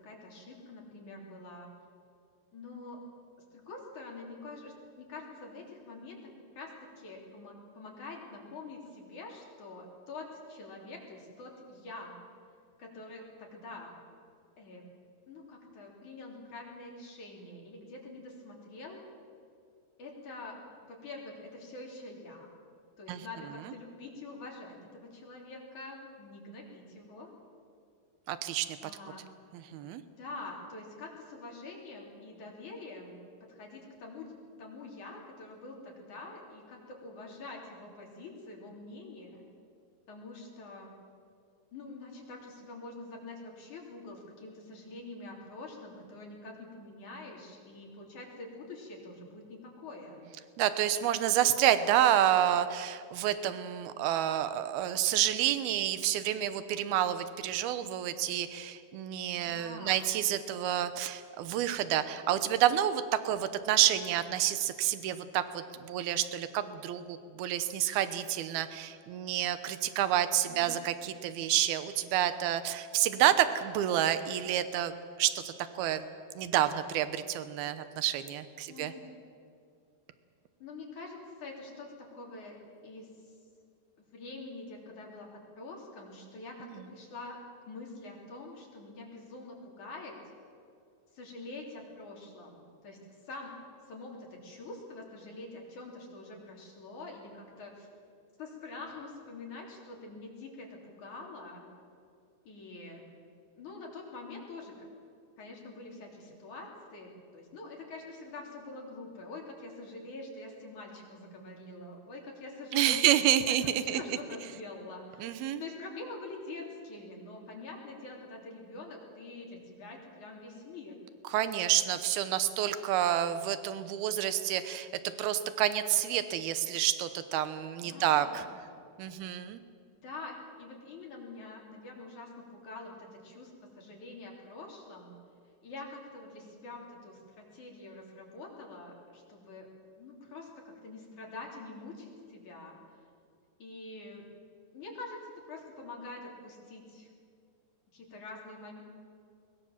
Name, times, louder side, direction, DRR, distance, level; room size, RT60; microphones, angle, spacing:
voice 1, 0.0-1.7 2.5-3.0 3.5-12.2 12.8-13.9 14.6-14.8 15.3-19.0 20.0-20.6 20.9-22.5 23.0-27.3 28.8-29.2 30.2-33.2 33.5-34.3 34.6-39.4 40.1-40.9 41.7-50.2 59.4-60.0 70.3-70.8 78.7-79.0 80.6-82.6 82.8-83.1 84.1-85.3 85.5-87.4 87.7-90.2 91.1-93.6 93.8-97.9 98.4-101.7 102.4-103.0 103.6-104.7 105.4-115.3 115.6-121.0 127.8-128.6 130.0-135.1 135.6-139.7 139.9-142.8 143.6-144.3 144.7-147.1 147.9-148.8, left 2 dB, 45° left, 0 dB, 4.4 m, -45 dB
voice 2, 28.3-28.8 29.5-30.0 50.6-76.0 76.4-78.9 112.7-114.0 115.2-115.6 121.3-124.9 125.2-128.4 129.0-129.6, right 11 dB, 75° right, 12 dB, 2.6 m, -29 dB
22.0 x 21.5 x 7.3 m, 2.4 s
omnidirectional pair, 5.1 m